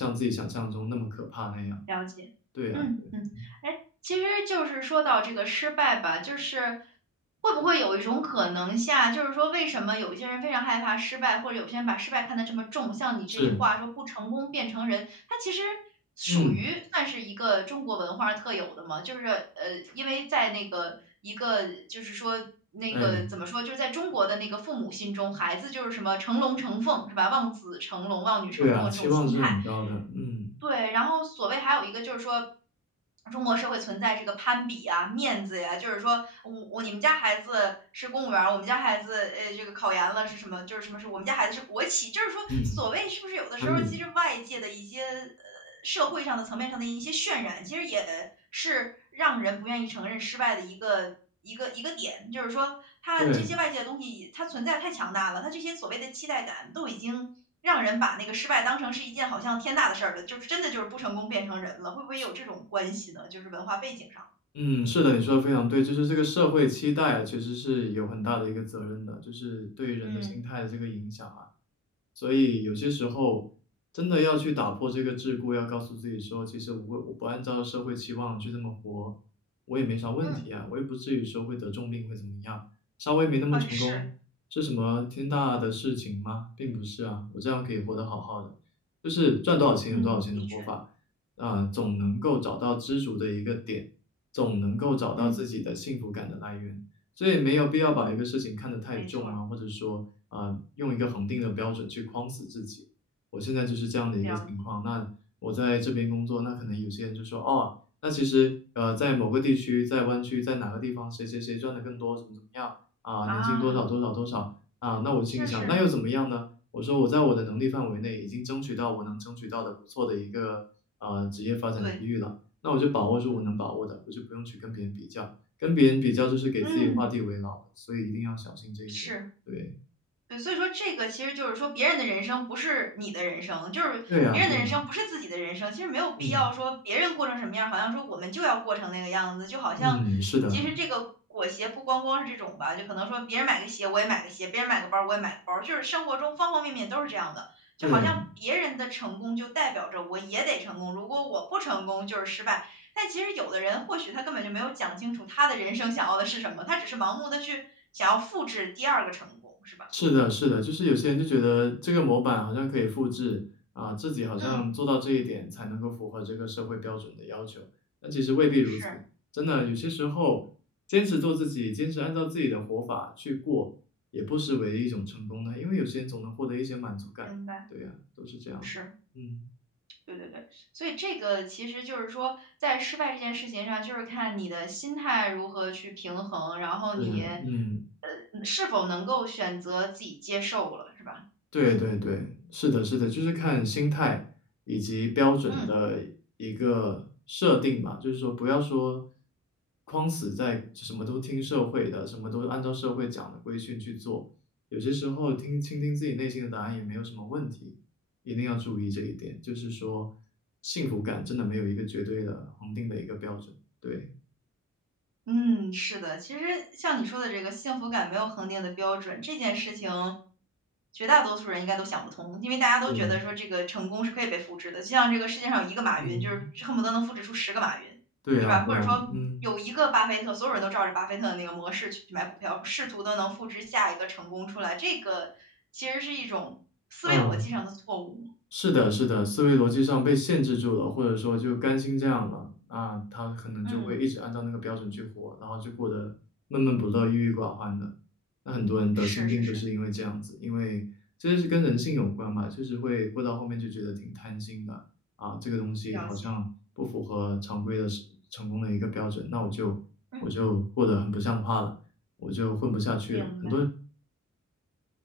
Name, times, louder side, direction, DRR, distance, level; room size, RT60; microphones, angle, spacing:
voice 1, 0.0-1.8 2.5-2.9 3.3-3.5 13.3-13.6 16.3-16.6 22.9-23.2 28.6-30.6 42.5-42.6 43.6-43.9 53.2-53.5 62.2-62.3 64.5-71.4 72.2-73.4 73.9-79.1 79.7-82.6 83.0-84.1 84.5-88.5 89.0-90.8 91.4-93.8 94.3-96.8 97.2-100.0 100.3-102.8 103.3-105.0 105.4-107.7 108.0-112.7 113.0-114.4 114.8-116.4 116.7-120.6 121.0-122.3 122.6-125.3 125.6-129.1 129.5-129.7 134.1-134.7 136.2-136.4 139.8-140.8 147.8-148.2 159.9-163.4 163.8-167.6 168.0-169.0 169.3-170.4 170.9-173.7 174.1-177.3 177.7-177.9 178.2-178.7 179.1-179.5 186.9-187.8 191.5-194.2 194.7-196.1 196.4-199.0 199.9-204.2 204.7-207.7 208.3-210.1 210.6-213.4 213.8-214.1 222.9-223.1 226.0-226.5 228.2-229.4 237.0-237.5 238.5-246.1 246.5-247.9 248.5-250.8 251.2-254.8 255.2-256.4 256.8-258.0 258.3-259.7 260.2-261.7 262.2-263.6, left 3 dB, 75° left, 3 dB, 0.7 m, -28 dB
voice 2, 1.9-2.3 2.7-3.7 4.0-6.7 7.4-15.8 16.2-20.9 21.2-22.4 22.7-29.8 30.6-32.4 33.3-48.2 48.5-48.8 49.1-51.1 51.4-57.2 57.6-64.2 70.0-70.4 80.2-80.4 83.5-84.0 89.9-90.2 90.6-90.7 95.2-95.4 97.9-98.2 99.0-99.4 104.2-104.5 113.3-113.8 115.3-115.7 121.8-122.0 123.3-123.4 126.6-127.0 128.9-129.3 130.3-140.0 140.5-141.1 141.3-147.4 147.8-157.6 157.9-159.8 164.4-164.6 168.8-168.9 177.2-177.6 178.6-178.9 180.1-187.4 188.0-191.2 195.5-195.7 215.3-220.1 220.9-228.0 228.5-229.0 229.4-235.3 235.7-236.5 236.9-238.2 243.6-244.0 249.0-249.6 255.9-256.3 260.1-260.3 263.1-263.5, right 3 dB, 70° right, 1 dB, 0.8 m, -30 dB
2.8 x 2.3 x 2.3 m, 0.34 s
wide cardioid pair, 115°, 30 cm